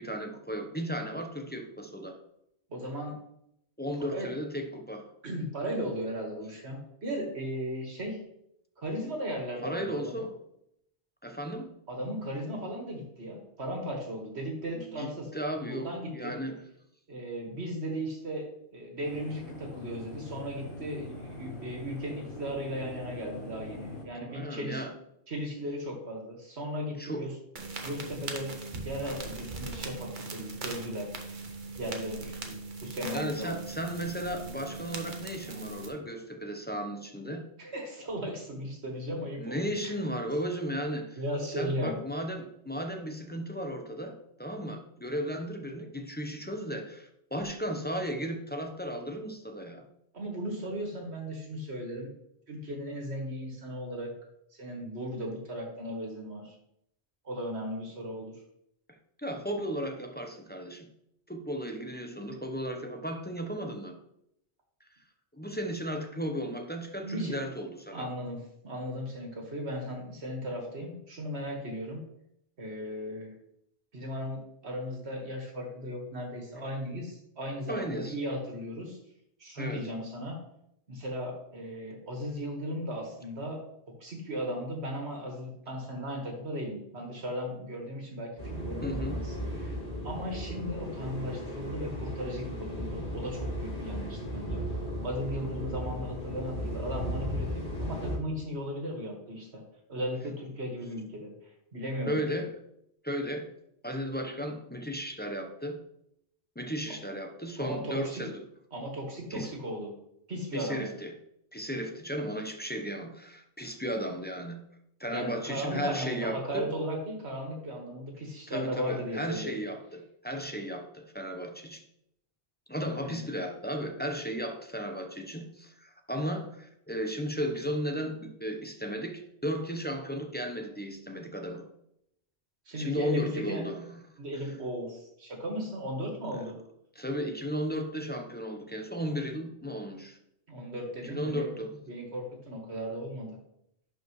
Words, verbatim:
Bir tane kupa yok. Bir tane var, Türkiye Kupası o da. O zaman on dört parayla, senede tek kupa. parayla oluyor herhalde bu iş ya. Bir de e, şey karizma da yerlerde Parayla kaldı olsa adamın. efendim Adamın karizma falan da gitti ya. Paramparça oldu. Dedikleri tutarsız. gitti abi, yok Yoldan gitti. yani. E, biz dedi işte e, devrimci takılıyoruz dedi. Sonra gitti e, ülkenin iktidarıyla yan yana geldi daha yeni. Yani bir Aynen çeliş, ya, çelişkileri çok fazla. Sonra gitti çok Göz, Göztepe'de yer açtı. Bütün şeffaflıkları gördüler. Yerlere düştü. Bu yani sen senaryoda. sen mesela başkan olarak ne işin var orada Göztepe'de, sahanın içinde? Salaksın işte diyeceğim ayıp Ne oldu. işin var babacığım yani? Biraz şey Sen bak, yani. madem madem bir sıkıntı var ortada, tamam mı? Görevlendir birini, git şu işi çöz de. Başkan sahaya girip taraftar aldırır mı stada ya? Ama bunu soruyorsan ben de şunu söylerim. Türkiye'nin en zengin insanı olarak senin burada bu taraktan evezin var. O da önemli bir soru olur. Ya hobi olarak yaparsın kardeşim. Futbolla ilgileniyorsundur, hobi olarak yapar. Baktın yapamadın mı? Bu senin için artık bir hobi olmaktan çıkar, Bir çünkü şey dert oldu sana. anladım. Anladım senin kafayı. Ben sen, senin taraftayım. Şunu merak ediyorum. Ee, bizim aram- aramızda yaş farkı da yok. Neredeyse aynıyız. Aynı zamanları Aynıyız. iyi hatırlıyoruz. Şunu Evet. diyeceğim sana. Mesela e, Aziz Yıldırım da aslında toksik bir adamdı. Ben ama Aziz, ben seninle aynı takımda değilim. Ben dışarıdan gördüğüm için belki fikrim Hı doğru hı. olmaz. Ama şimdi o tanrılaştırıldı ve kurtarıcı gibi bakıldı. O da çok büyük bir yanlıştı bence. Aziz Yıldırım zamanında hatırlayan hatırlar. Adam manipülatif ama takımı için iyi olabilir bu yaptığı işler. Özellikle Türkiye gibi bir ülkede. Bilemiyorum. Şöyle, şöyle Aziz Başkan müthiş işler yaptı. Müthiş A- işler yaptı. Ama Son dört toksik sezon ama toksik pis toksik oldu. Pis bir pis adamdı. herifti. Pis herifti canım, ona hiçbir şey diyemem. Pis bir adamdı yani. Yani Fenerbahçe için karanlık her şeyi anlamda, yaptı. hakaret olarak değil, karanlık bir anlamda pis işler Tabii de tabii, vardı diye her şeyi söylüyorum. yaptı. Her şeyi yaptı Fenerbahçe için. Adam hapis bile yattı abi. Her şeyi yaptı Fenerbahçe için. Ama e, şimdi şöyle, biz onu neden e, istemedik? Dört yıl şampiyonluk gelmedi diye istemedik adamı. Şimdi Şimdiki on dört yıl elimizdeki oldu. elim of şaka mısın? on dört mü oldu? Tabii iki bin on dörtte şampiyon olduk en son. on bir yıl mı olmuş? on dört dedin de bir iki bin on dörtte. beni korkuttun, o kadar da olmadı.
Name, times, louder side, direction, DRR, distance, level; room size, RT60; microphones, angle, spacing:
voice 1, 0.0-2.2 3.8-5.1 9.6-10.3 11.2-11.7 14.7-16.6 24.1-24.9 27.0-27.3 33.1-37.5 39.4-41.2 41.5-49.9 59.2-60.9 61.3-64.0 65.3-68.1 77.7-78.1 79.6-79.9 88.8-89.2 102.1-102.5 103.0-103.5 103.8-105.8 106.6-108.4 109.3-109.5 110.5-111.1 111.5-114.6 115.0-116.7 118.5-121.8 122.7-131.6 132.8-133.9 137.0-140.2 141.0-141.8, equal, 10° left, 3 dB, 0.7 m, -35 dB
voice 2, 2.7-3.1 4.0-4.3 5.2-8.2 8.8-10.2 11.9-15.3 15.6-16.4 17.1-18.5 18.7-24.8 25.3-27.3 27.8-28.6 28.8-31.5 31.8-33.5 37.6-40.2 41.2-42.0 50.1-52.1 52.5-54.1 54.6-56.5 57.2-58.3 67.0-67.4 67.9-72.0 72.6-73.3 73.9-79.0 79.4-80.4 80.9-83.6 84.0-89.3 89.6-89.7 90.0-94.6 95.0-99.6 99.9-102.2 107.6-108.2 108.7-109.9 110.3-110.9 115.1-119.6 123.0-123.2 132.7-133.6 134.2-136.6 140.5-141.5 141.9-143.3, equal, 75° right, 1 dB, 2.0 m, -36 dB
sound 1, 19.0-24.1, left 2 dB, 70° left, 1.6 m, -43 dB
sound 2, 27.6-35.9, right 3 dB, 50° right, 1.1 m, -40 dB
sound 3, 88.4-98.2, equal, 35° left, 3.2 m, -36 dB
11.0 x 4.9 x 3.1 m, 0.77 s
omnidirectional pair, 1.1 m